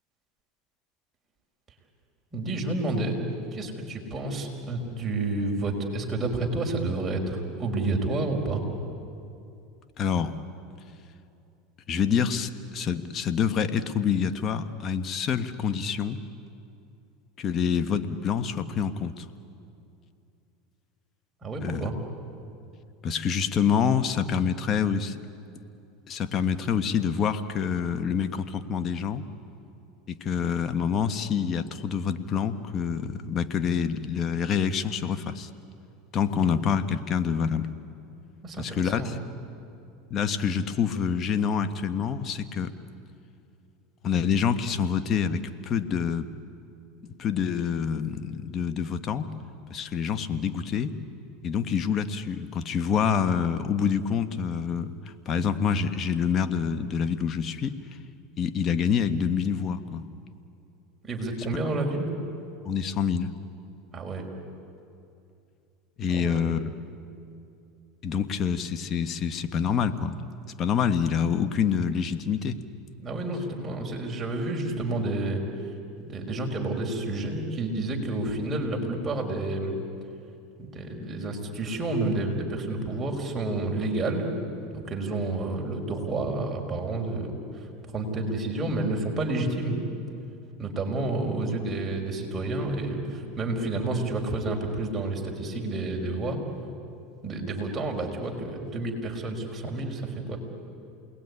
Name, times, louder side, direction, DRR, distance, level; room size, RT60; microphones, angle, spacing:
voice 1, 2.3-3.1 3.5-8.6 21.4-21.9 36.4-36.5 38.4-39.2 61.0-62.1 63.9-64.3 66.1-66.4 73.0-75.4 76.1-79.8 80.6-84.3 84.7-87.6 87.9-89.9 90.6-96.4 97.2-100.4, right 2 dB, 25° right, 0 dB, 5.2 m, -30 dB
voice 2, 10.0-10.3 11.9-16.2 17.4-19.2 21.6-21.9 23.0-25.2 26.1-29.2 30.1-35.5 36.1-37.7 38.5-39.2 40.1-42.7 44.0-46.3 47.2-49.3 49.7-50.9 51.4-57.8 58.4-60.1 62.6-63.3 66.0-66.7 68.0-70.2 70.6-72.6, left 7 dB, 40° left, 10 dB, 1.4 m, -27 dB
28.0 x 20.5 x 9.8 m, 2.6 s
supercardioid pair, 105°, 0 cm